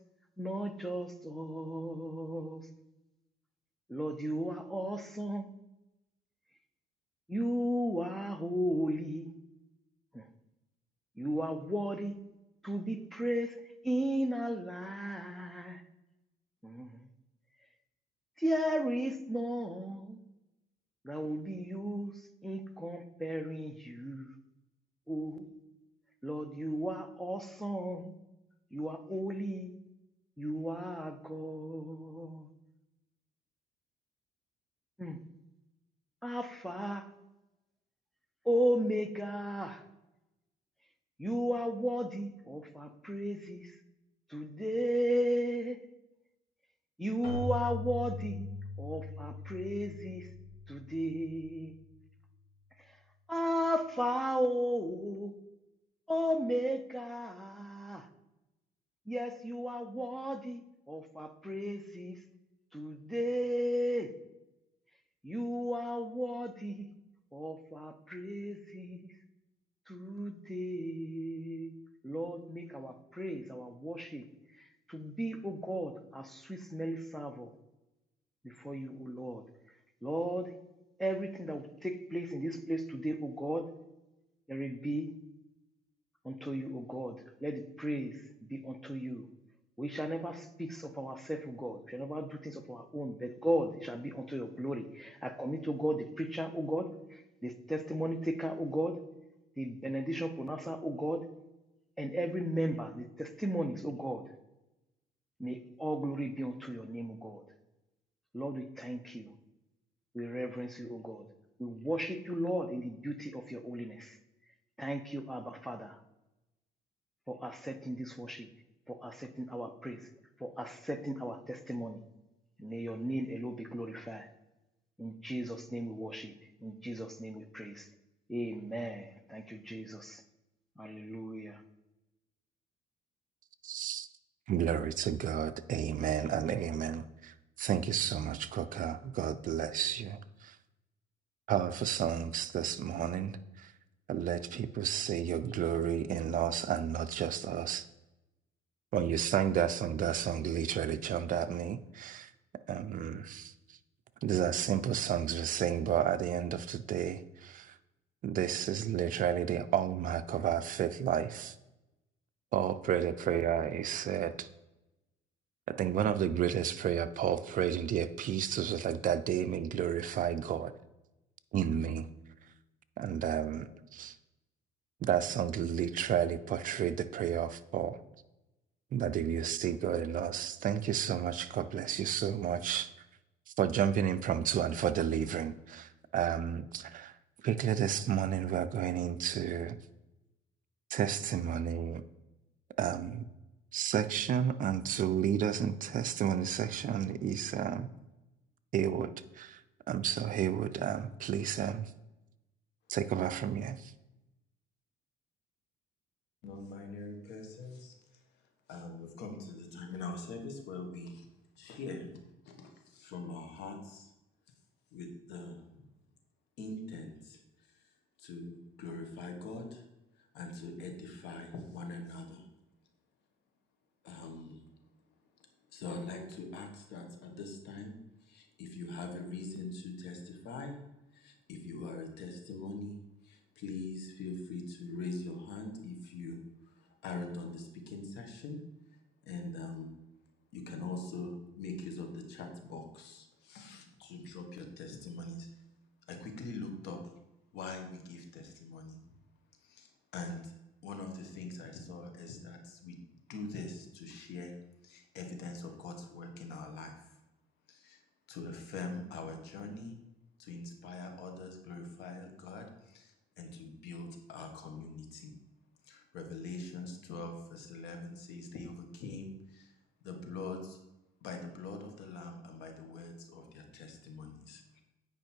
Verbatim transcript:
not just us. Lord, you are awesome. You are holy. You are worthy to be praised in our life. There is none that will be used in comparing you. Oh, Lord, you are awesome. You are holy. You are God. Hmm. Alpha, Omega. You are worthy of our praises today. You are worthy of our praises today. Alpha, oh, Omega. Yes, you are worthy of our praises today. You are worthy of our praises today. Lord, make our praise, our worship to be, O God, a sweet smelling savour before you, O Lord. Lord, everything that will take place in this place today, O God, let it be unto you, O God. Let the praise be unto you. We shall never speak of ourselves, O God. We shall never do things of our own, but God, it shall be unto your glory. I commit, O God, the preacher, O God, the testimony taker, O God, the benediction pronouncer, O God, and every member, the testimonies, O God. May all glory be unto your name, O God. Lord, we thank you. We reverence you, O God. We worship you, Lord, in the beauty of your holiness. Thank you, Abba Father, for accepting this worship, for accepting our praise, for accepting our testimony. May your name alone be glorified. In Jesus' name we worship. In Jesus' name we praise. Amen. Thank you, Jesus. Hallelujah. Glory to God. Amen and amen. Thank you so much, Coca. God bless you. Powerful songs this morning. Let people see your glory in us and not just us. When you sang that song, that song literally jumped at me. Um, these are simple songs we sing, but at the end of the day, this is literally the hallmark of our faith life. Paul prayed a prayer. He said, I think one of the greatest prayer Paul prayed in the epistles was like that they may glorify God in me. And um, that song literally portrayed the prayer of Paul, that if you see God in us. Thank you so much. God bless you so much for jumping impromptu and for delivering. Um, quickly this morning, we are going into testimony um, section, and to lead us in testimony section is um, Haywood. Um, so Haywood, um, please um, take over from here. Non-binary persons, um, we've come to the time in our service where we share from our hearts with the intent to glorify God and to edify one another. Um, so I'd like to ask that at this time, if you have a reason to testify, if you are a testimony, please feel free to raise your hand if you aren't on the speaking session, and um, you can also make use of the chat box to drop your testimonies. I quickly looked up why we give testimony, and one of the things I saw is that we do this to share evidence of God's work in our life, to affirm our journey, to inspire others, glorify God, and to build our community. Revelations twelve verse eleven says they overcame the blood by the blood of the Lamb and by the words of their testimonies.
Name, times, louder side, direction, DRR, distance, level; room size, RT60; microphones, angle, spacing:
voice 1, 0.4-2.7 3.9-5.5 7.3-9.3 10.1-10.3 11.2-12.2 12.6-13.6 13.8-15.8 16.6-17.1 18.4-20.2 21.0-22.1 22.4-24.3 25.1-25.5 26.2-28.1 28.7-29.7 30.4-32.5 35.0-35.2 36.2-37.1 38.4-39.8 41.2-43.8 44.3-45.8 47.0-48.5 48.8-50.3 50.7-51.8 53.3-55.3 56.1-58.1 59.1-62.2 62.7-64.1 65.2-66.9 67.3-69.1 69.9-71.7 72.0-74.3 74.6-77.5 78.4-79.4 80.0-80.5 81.0-83.7 84.5-85.1 86.2-89.3 89.8-99.0 99.6-101.2 102.0-104.2 105.4-107.4 108.3-109.3 110.1-111.2 111.6-114.2 114.8-116.0 117.3-118.5 118.9-120.1 120.4-122.0 122.6-124.3 125.0-126.3 126.6-127.9 128.3-130.2 130.8-131.6, equal, ahead, 8 dB, 0.8 m, -35 dB
Keyboard (musical), 47.2-51.7, left 2 dB, 60° left, 2.6 m, -41 dB
voice 2, 133.6-134.1 134.5-140.6 141.5-143.7 144.1-147.8 148.9-152.3 152.7-153.8 154.2-157.8 158.2-161.6 162.5-164.5 165.7-170.7 171.5-172.1 173.0-174.2 175.0-178.0 178.9-182.9 183.5-187.2 187.4-189.8 190.9-192.0 192.8-193.2 193.7-197.9 198.7-199.6 199.9-201.9 202.9-203.9, right 9 dB, 50° right, 13 dB, 0.5 m, -32 dB
voice 3, 206.4-208.2 208.7-211.3 211.5-214.1 214.9-215.8 216.6-217.9 218.2-219.8 220.2-222.5 224.0-224.6 225.7-227.9 228.2-230.8 231.1-238.6 239.2-239.9 240.5-245.5 246.1-247.0 247.5-249.0 249.6-250.5 250.8-253.0 253.3-254.5 254.8-257.2 257.7-258.0 258.3-260.0 260.4-265.3 265.8-269.7 270.0-270.8 271.2-274.8, left 3 dB, 80° left, 4 dB, 1.6 m, -43 dB
9.1 x 5.2 x 4.5 m, 0.96 s
cardioid pair, 110°, 17 cm